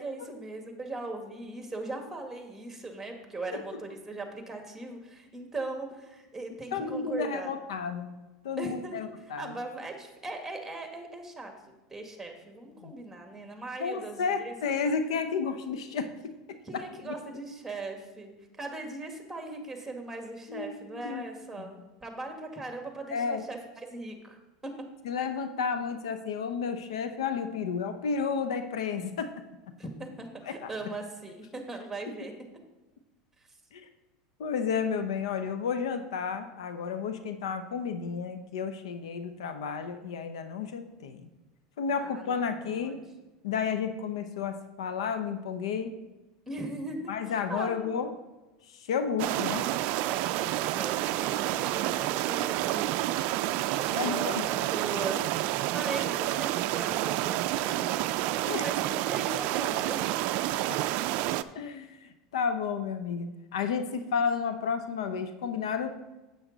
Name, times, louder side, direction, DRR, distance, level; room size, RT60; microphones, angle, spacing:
voice 1, 0.0-7.5 8.6-9.1 9.4-11.5 11.9-14.6 16.6-23.6 23.9-24.9 29.8-32.5 41.9-43.0 46.5-47.9 50.0-52.9 53.7-55.2 55.7-60.1, right 2 dB, 10° right, 3 dB, 1.9 m, -39 dB
voice 2, 6.7-8.1 8.4-9.6 12.8-12.9 13.8-17.2 20.5-20.8 21.0-21.2 21.6-21.7 23.1-23.4 25.0-29.3 30.5-30.7 33.7-33.9 34.4-41.3 41.8-43.0 43.4-45.9 47.1-48.1 48.7-49.6 53.9-54.5 58.5-58.6 60.7-60.8 61.5-66.0, left 6 dB, 85° left, 9 dB, 0.8 m, -32 dB
sound 1, 49.2-61.4, right 15 dB, 60° right, 0.4 m, -29 dB
8.9 x 8.0 x 4.0 m, 1.1 s
hypercardioid pair, 100°, 3 cm